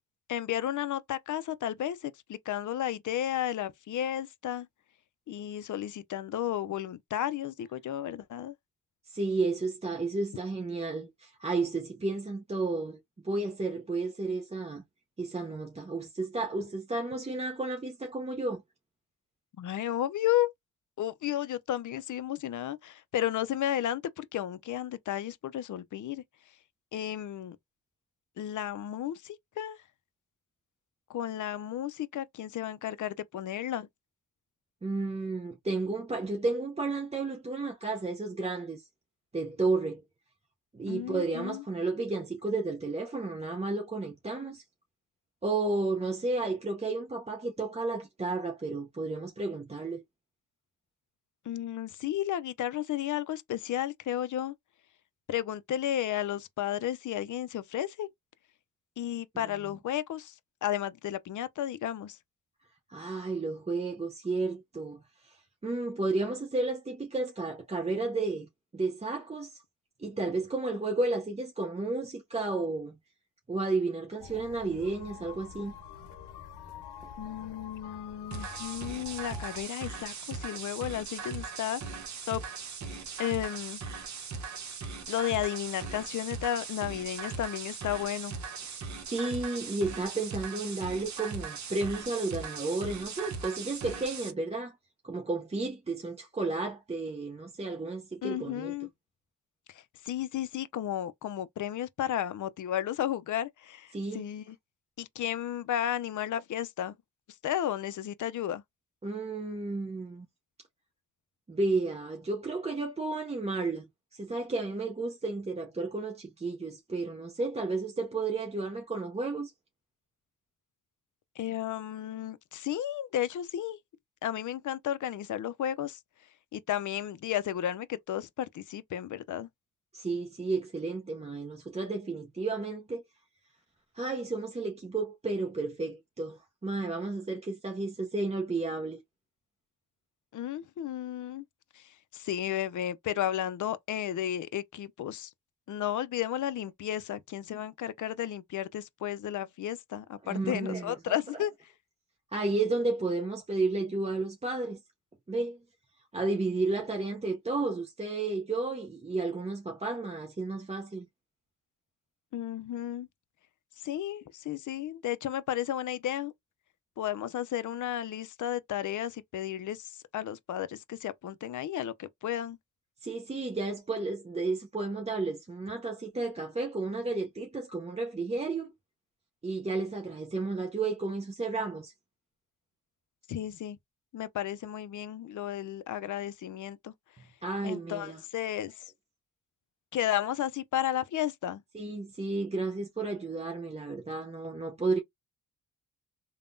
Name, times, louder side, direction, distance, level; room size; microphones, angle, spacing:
voice 1, 0.3-4.7 5.3-8.5 19.6-20.5 21.0-26.2 26.9-27.6 28.4-29.8 31.1-33.9 40.9-41.6 51.5-54.5 55.3-58.1 59.0-60.3 60.6-62.2 77.2-81.8 82.3-82.4 83.2-83.8 85.1-88.4 98.2-98.9 99.7-104.6 105.0-107.0 107.4-108.6 121.4-123.8 124.2-126.0 126.5-129.5 140.3-141.4 141.7-145.3 145.7-151.5 162.3-163.1 163.8-166.3 167.0-172.6 183.3-183.8 184.1-186.9 187.6-188.7 189.9-191.6, left 11 dB, 50° left, 0.5 m, -33 dB
voice 2, 9.1-14.8 15.2-18.6 34.8-38.9 39.3-40.0 40.7-44.6 45.4-50.0 62.9-68.5 68.7-69.6 70.0-72.9 73.5-75.7 88.6-94.8 95.0-98.7 103.9-104.2 109.0-110.3 111.5-113.8 114.1-119.5 129.9-133.0 133.9-139.0 150.3-151.1 152.3-154.8 155.3-155.6 156.1-161.1 173.0-178.7 179.4-181.9 187.4-188.2 191.7-195.0, right 3 dB, 15° right, 0.5 m, -32 dB
sound 1, 74.2-79.6, left 7 dB, 85° left, 0.7 m, -46 dB
sound 2, 78.3-94.3, right 5 dB, 45° right, 0.8 m, -39 dB
3.4 x 2.2 x 2.5 m
cardioid pair, 85°, 39 cm